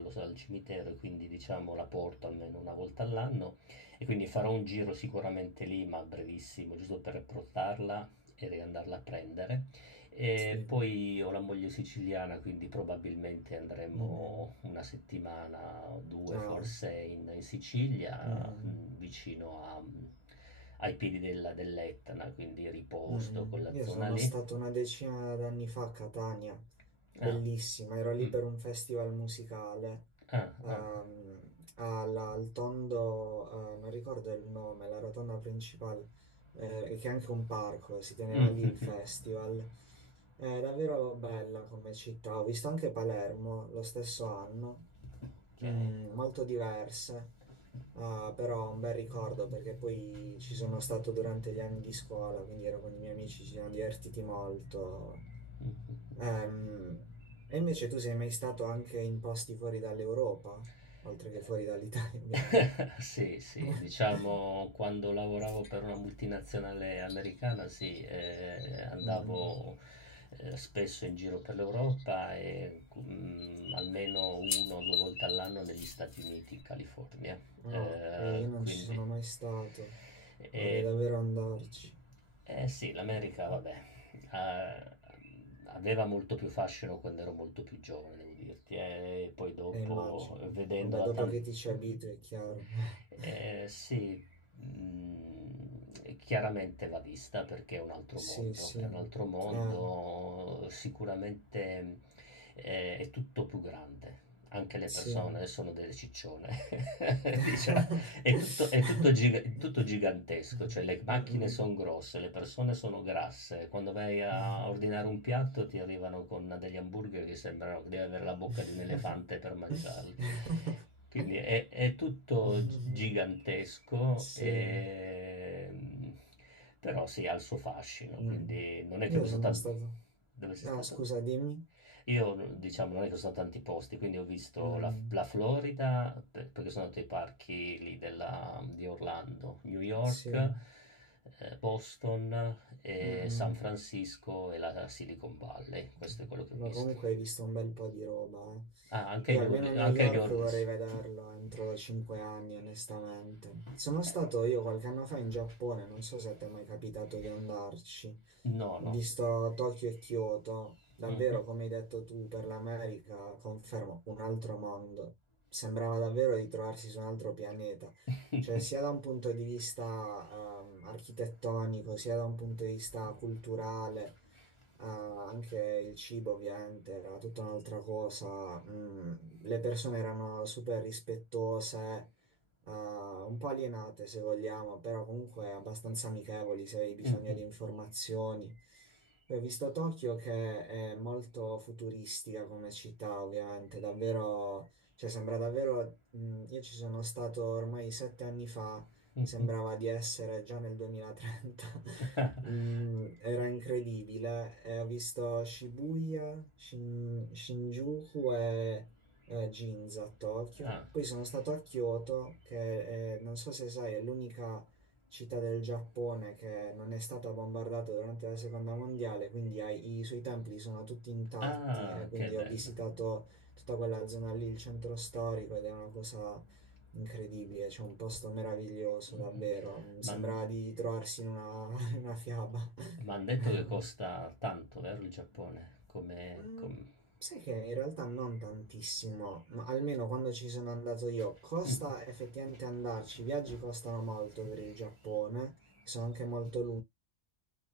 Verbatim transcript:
al cimitero, e quindi diciamo la porto almeno una volta all'anno, e quindi farò un giro sicuramente lì, ma brevissimo, giusto per portarla e riandarla a prendere. E sì. Poi ho la moglie siciliana, quindi probabilmente andremo mm. una settimana o due oh. forse in, in Sicilia, mm. vicino a, ai piedi della, dell'Etna, quindi riposto mm. con la Io zona lì. Io sono stato una decina d'anni fa a Catania, bellissima, ah. ero lì mm. per un festival musicale. Ah, ah. Um, alla, al tondo, uh, non ricordo il nome, la rotonda principale, eh, che è anche un parco, si teneva lì il festival. È davvero bella come città. Ho visto anche Palermo lo stesso anno, okay. mm, molto diverse, uh, però un bel ricordo, perché poi ci sono stato durante gli anni di scuola, quindi ero con i miei amici, ci siamo divertiti molto. Um, e invece tu sei mai stato anche in posti fuori dall'Europa, oltre che fuori dall'Italia? Sì, sì, diciamo quando lavoravo per una multinazionale americana, sì, eh, andavo eh, spesso in giro per l'Europa e mh, almeno uno o due volte all'anno negli Stati Uniti, in California. No, eh, io non quindi... ci sono mai stato, vorrei eh, davvero andarci. Eh sì, l'America, vabbè, eh, aveva molto più fascino quando ero molto più giovane, devo dirti, eh, e poi dopo eh, vedendo Vabbè, dopo tam- che ti ci abitui, è chiaro. Eh, sì, mh, chiaramente va vista perché è un altro mondo, sì, sì. è un altro mondo, eh. sicuramente eh, è tutto più grande, anche le persone sì. sono delle ciccione, diciamo, è, tutto, è tutto, giga- tutto gigantesco, cioè le macchine sono grosse, le persone sono grasse, quando vai a ordinare un piatto ti arrivano con degli hamburger che sembrano che devi avere la bocca di un elefante per mangiarli, quindi è, è tutto gigantesco, sì. e, però sì, ha il suo fascino, quindi non è che ho stato... stato... Dove sei ah, stato? Scusa, dimmi. Io diciamo non è che sono tanti posti, quindi ho visto mm. la, la Florida, per, perché sono andato ai parchi lì della, di Orlando, New York, sì. eh, Boston, e mm. San Francisco e la Silicon Valley. Questo è quello che ho Ma visto. Comunque hai visto un bel po' di roba. Eh. Ah, anche io, almeno New anche York vorrei vederlo entro cinque anni, onestamente. Sono stato io qualche anno fa in Giappone, non so se ti è mai capitato di andarci. No, no. Ho visto Tokyo e Kyoto. Davvero, mm-hmm. come hai detto tu, per l'America, confermo, un altro mondo. Sembrava davvero di trovarsi su un altro pianeta. Cioè, sia da un punto di vista um, architettonico, sia da un punto di vista culturale, uh, anche il cibo, ovviamente, era tutta un'altra cosa. Mm, le persone erano super rispettose, uh, un po' alienate, se vogliamo, però comunque abbastanza amichevoli, se avevi bisogno mm-hmm. di informazioni. Ho visto Tokyo, che è molto futuristica come città, ovviamente, davvero, cioè sembra davvero, mh, io ci sono stato ormai sette anni fa, mm-hmm. sembrava di essere già nel duemilatrenta, mm, era incredibile, e ho visto Shibuya, Shin- Shinjuku e eh, Ginza a Tokyo, ah. poi sono stato a Kyoto, che è, non so se sai, è l'unica città del Giappone che non è stata bombardata durante la seconda mondiale, quindi hai, i suoi templi sono tutti intatti, ah, e quindi ho visitato tutta quella zona lì, il centro storico, ed è una cosa incredibile, c'è un posto meraviglioso davvero, mi sembrava di trovarsi in una, in una fiaba. Ma hanno detto che costa tanto, vero, il Giappone? Come, come... Sai che in realtà non tantissimo, ma almeno quando ci sono andato io costa effettivamente andarci, i viaggi costano molto per il Giappone, sono anche molto lunghi.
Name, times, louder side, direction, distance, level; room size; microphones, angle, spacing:
voice 1, 0.0-8.1 8.4-20.1 20.6-24.4 27.2-27.4 28.2-28.3 30.3-30.9 38.3-38.9 45.2-45.3 45.6-45.9 47.7-47.8 49.1-49.4 50.5-50.9 55.6-56.0 61.4-61.5 62.3-77.4 77.7-79.0 79.7-80.9 82.5-84.8 85.6-91.4 91.7-91.8 92.7-94.2 94.6-102.0 102.2-104.1 104.5-120.5 121.1-126.1 126.5-129.6 130.4-131.0 131.8-140.8 141.4-142.6 142.8-146.8 148.9-150.6 150.9-151.0 153.7-153.8 158.4-159.0 161.1-161.4 168.1-168.7 187.0-187.4 199.2-199.5 201.9-202.8 210.6-210.9 221.4-222.6 229.2-229.5 230.0-230.4 233.0-235.7 235.9-236.9 241.6-241.8 242.5-242.6 243.5-243.6, left 1 dB, 35° left, 0.5 m, -37 dB
voice 2, 13.9-14.5 16.0-16.7 18.2-18.8 23.1-26.7 27.2-30.0 30.6-36.1 36.5-40.1 40.4-44.9 45.6-47.3 47.9-55.2 56.2-57.1 57.5-60.7 61.0-62.5 63.6-64.4 69.0-69.5 77.6-80.0 80.5-82.0 89.7-90.6 90.8-93.4 98.2-99.1 99.5-99.9 104.9-105.4 107.3-108.0 108.3-109.1 110.6-110.8 111.1-111.6 114.3-114.6 118.5-119.1 119.7-120.9 121.2-121.3 122.4-123.1 124.2-124.8 128.2-128.6 129.1-129.9 130.6-131.6 134.6-135.2 140.0-140.6 142.9-143.5 146.0-146.2 146.5-148.9 149.3-158.5 158.8-165.1 165.5-168.1 168.4-174.1 174.8-182.1 182.7-188.9 189.3-194.7 195.0-198.9 199.3-202.2 202.4-208.9 209.3-214.7 215.1-226.6 226.9-233.0 233.4-233.8 236.3-236.8 237.2-245.5 245.9-246.8, right 4 dB, 50° right, 0.8 m, -38 dB
sound 1, 65.4-65.7 67.1-68.3 68.6-69.6 70.5-70.6 70.8-70.9 71.8-72.1 73.4-76.6, left 10 dB, 75° left, 1.0 m, -38 dB
2.7 x 2.3 x 2.8 m
omnidirectional pair, 1.2 m